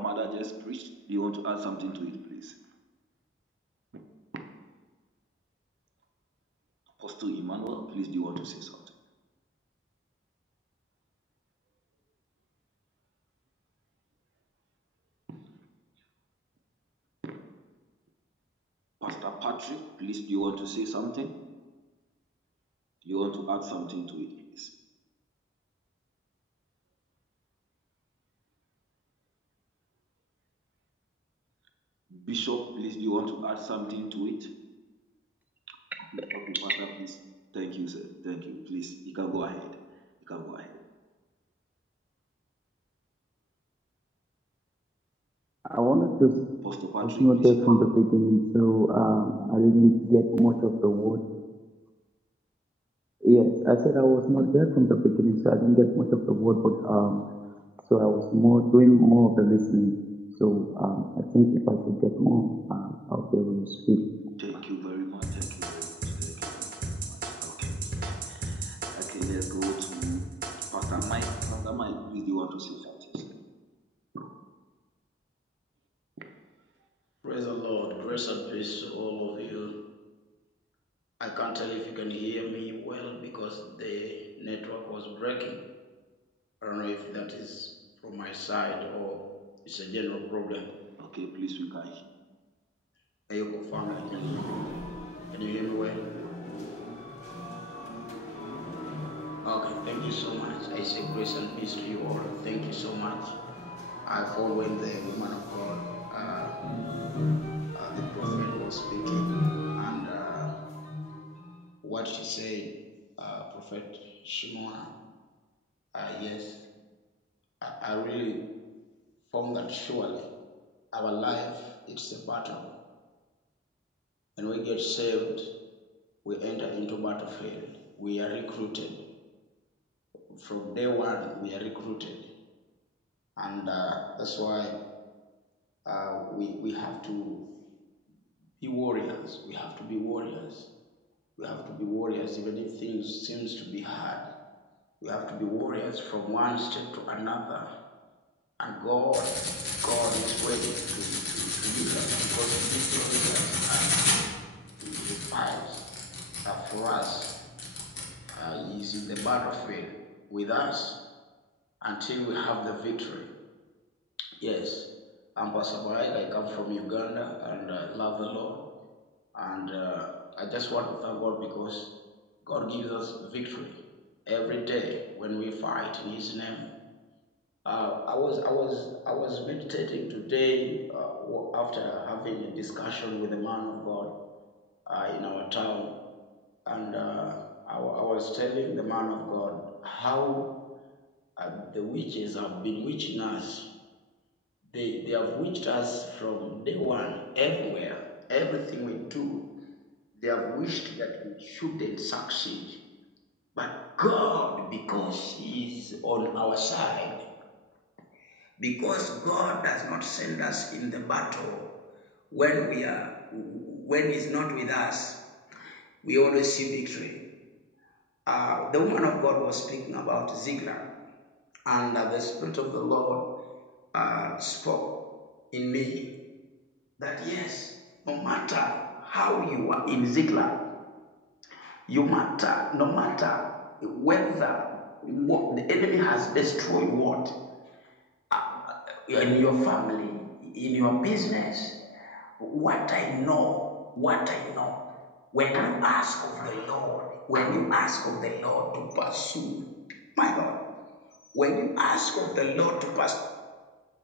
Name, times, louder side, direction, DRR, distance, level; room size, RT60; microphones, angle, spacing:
voice 1, 0.0-2.5 3.9-4.0 4.3-4.4 7.0-8.7 15.3-15.4 17.2-17.4 19.0-21.3 23.0-24.3 24.6-24.7 32.1-34.5 36.1-37.2 37.5-39.7 40.3-40.8 46.6-47.8 64.4-65.9 66.2-66.7 67.0-70.2 70.7-72.9 91.0-92.1 93.9-94.9 95.3-95.4 96.1-96.4, right 3 dB, 85° right, 7 dB, 0.6 m, -35 dB
voice 2, 45.7-46.3 47.2-51.2 53.2-57.2 57.9-59.9 60.4-64.0, equal, 10° right, 6 dB, 0.4 m, -22 dB
sound 1, 65.2-70.1 70.4-71.5, right 3 dB, 50° right, 0.8 m, -33 dB
voice 3, 77.2-79.7 81.2-85.6 86.6-87.7 88.0-89.2 89.7-90.7 93.3-94.5 95.3-96.0 99.4-103.3 104.1-105.8 106.1-106.6 107.7-109.3 109.8-110.5 111.8-112.7 113.2-113.9 114.2-114.9 115.9-116.5 117.6-118.5 119.3-120.3 120.9-121.6 121.9-122.6 124.4-125.5 126.3-127.7 128.0-129.0 130.4-132.2 133.4-134.8 135.9-137.4 138.6-140.6 141.4-144.2 145.0-147.7 148.6-149.3 149.8-153.9 154.8-155.8 156.4-157.3 158.4-159.9 160.3-160.9 161.8-163.3 164.4-164.8 165.4-168.6 169.3-170.1 170.4-171.9 172.5-173.7 174.3-176.7 177.6-184.1 184.9-185.9 186.7-187.4 187.7-190.5 191.4-193.7 194.7-198.0 198.3-199.4 200.2-202.8 203.6-207.2 208.6-211.7 212.3-215.1 215.5-217.2 218.3-220.8 221.7-223.3 223.9-224.9 225.5-226.1 227.0-227.7 228.1-230.6 231.5-233.5 233.8-234.7 235.0-237.3 238.3-243.6 244.0-244.8 245.3-249.6 250.2-250.6 251.3-253.1, left 2 dB, 90° left, 3 dB, 0.9 m, -30 dB
sound 2, 93.7-111.5, left 1 dB, 40° left, 0.9 m, -36 dB
sound 3, 149.1-158.4 158.9-159.3, left 2 dB, 70° left, 1.4 m, -30 dB
7.1 x 3.3 x 5.8 m, 1.3 s
head